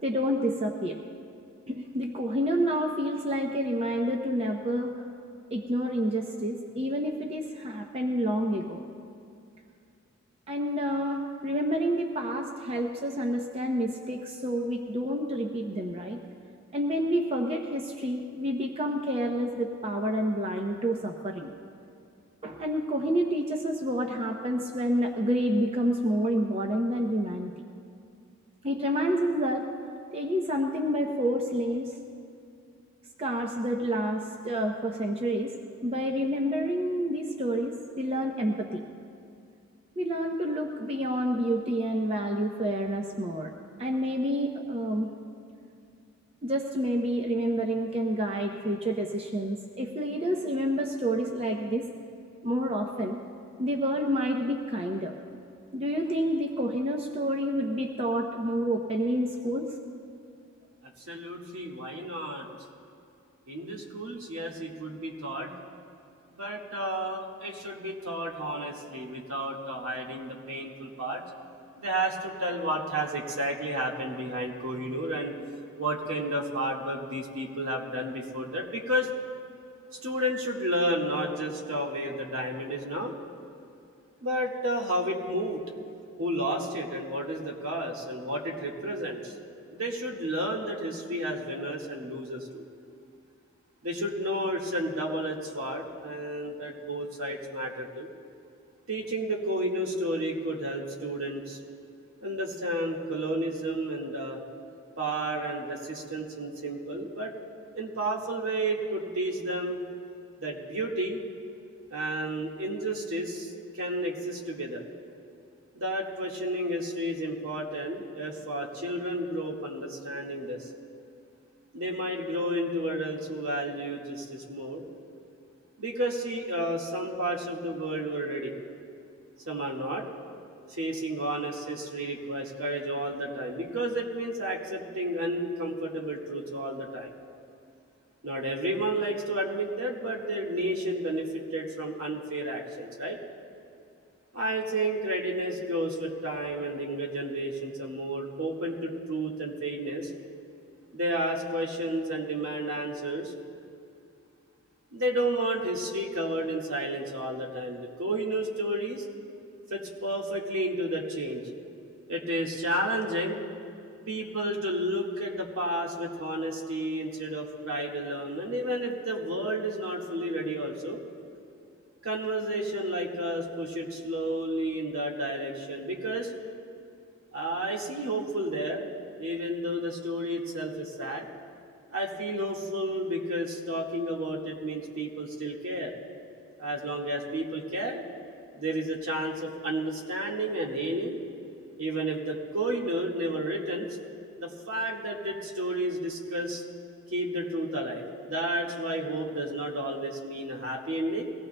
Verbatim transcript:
they don't disappear. The Kohinoor now feels like a reminder to never ignore injustice, even if it has happened long ago. And uh, remembering the past helps us understand mistakes so we don't repeat them, right? And when we forget history, we become careless with power and blind to suffering. And Kohinoor teaches us what happens when greed becomes more important than humanity. It reminds us that taking something by force leaves scars that last uh, for centuries. By remembering these stories, we learn empathy. We learn to look beyond beauty and value fairness more. And maybe, um, just maybe, remembering can guide future decisions. If leaders remember stories like this more often, the world might be kinder. Do you think the Kohinoor story would be taught more openly in schools? Absolutely, why not? In the schools, yes, it would be taught, but uh, it should be taught honestly without uh, hiding the painful parts. They has to tell what has exactly happened behind Kohinoor and what kind of hard work these people have done before that, because students should learn not just uh, where the diamond is now, but uh, how it moved, who lost it, and what is the cause, and what it represents. They should learn that history has winners and losers too. They should know it's a double-edged sword and that both sides matter too. Teaching the Kohinoor story could help students understand colonialism and uh, power and resistance in simple but in powerful way. It could teach them that beauty and injustice can exist together. That questioning history is important. If our children grow up understanding this, they might grow into adults who value justice more. Because see, uh, some parts of the world were ready, some are not. Facing honest history requires courage all the time because it means accepting uncomfortable truths all the time. Not everyone likes to admit that, but their nation benefited from unfair actions, right? I think readiness grows with time, and the younger generations are more open to truth and fairness. They ask questions and demand answers. They don't want history covered in silence all the time. The Kohinoor stories fits perfectly into that change. It is challenging people to look at the past with honesty instead of pride alone. And even if the world is not fully ready also, conversation like us push it slowly in that direction because I see hopeful there. Even though the story itself is sad, I feel hopeful because talking about it means people still care. As long as people care, there is a chance of understanding and healing. Even if the Kohinoor never returns, the fact that its story is discussed keep the truth alive. That's why hope does not always mean a happy ending.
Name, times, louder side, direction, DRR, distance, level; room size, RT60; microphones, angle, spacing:
voice 1, 0.0-1.0 1.7-4.9 5.5-8.8 10.5-16.2 16.7-21.5 22.4-27.5 28.6-29.7 30.1-31.9 33.2-35.5 35.8-38.8 40.0-43.5 43.8-45.1 46.4-51.9 52.4-53.2 53.6-55.1 55.7-59.7, equal, 25° right, 2 dB, 0.7 m, -29 dB
voice 2, 61.1-62.5 63.5-65.5 66.3-71.2 71.8-75.3 75.8-79.1 80.0-83.1 84.2-85.6 86.2-89.3 89.7-92.6 93.8-98.1 98.9-101.6 102.2-104.4 105.0-107.3 107.7-109.8 110.4-111.2 111.9-114.8 115.7-120.6 121.7-124.8 125.8-128.5 129.5-130.1 130.8-137.1 138.2-143.2 144.3-150.1 150.9-153.3 154.9-159.0 159.7-161.4 162.1-163.4 164.1-171.0 172.0-176.3 177.3-178.8 179.2-181.3 181.9-185.9 186.6-188.0 188.6-191.2 191.8-193.9 194.4-196.6 197.1-201.3, right 1 dB, 70° right, -1 dB, 1.8 m, -31 dB
22.5 x 17.5 x 2.2 m, 2.4 s
head